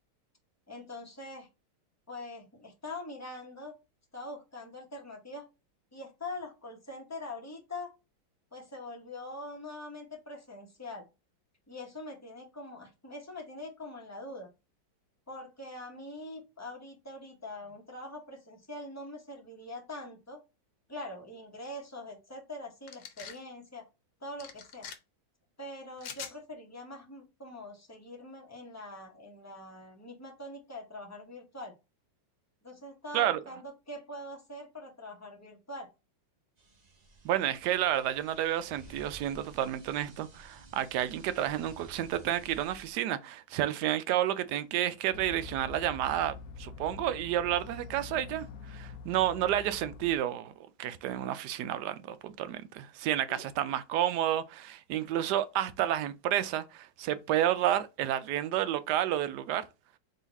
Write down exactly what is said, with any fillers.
Entonces, pues he estado mirando, he estado buscando alternativas y esto de los call centers ahorita, pues se volvió nuevamente presencial. Y eso me tiene como, eso me tiene como en la duda. Porque a mí ahorita, ahorita, un trabajo presencial no me serviría tanto. Claro, ingresos, etcétera, sí, la experiencia, todo lo que sea. Pero yo preferiría más como seguirme en la, en la misma tónica de trabajar virtual. Entonces estaba Claro. buscando qué puedo hacer para trabajar virtual. Bueno, es que la verdad yo no le veo sentido, siendo totalmente honesto, a que alguien que trabaje en un call center tenga que ir a una oficina. Si al fin y al cabo lo que tienen que es que redireccionar la llamada, supongo, y hablar desde casa y ya. No, no le haya sentido que estén en una oficina hablando puntualmente. Si en la casa están más cómodos, incluso hasta las empresas se puede ahorrar el arriendo del local o del lugar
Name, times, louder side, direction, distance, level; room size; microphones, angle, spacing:
voice 1, 0.7-1.5 2.1-3.7 4.1-5.4 5.9-7.9 8.5-11.1 11.7-14.5 15.3-20.4 20.9-23.8 24.2-24.9 25.6-31.7 32.6-35.9 53.3-53.5, left 1 dB, 10° left, 0.8 m, -43 dB
sound 1, 22.9-23.4 24.4-25.0 26.0-26.4, left 8 dB, 65° left, 1.3 m, -43 dB
sound 2, 36.6-42.9, right 2 dB, 55° right, 0.4 m, -53 dB
voice 2, 37.2-50.5 50.8-59.6, right 12 dB, 75° right, 1.0 m, -30 dB
sound 3, 45.1-50.2, left 5 dB, 85° left, 0.7 m, -45 dB
4.0 x 3.2 x 4.0 m
omnidirectional pair, 2.2 m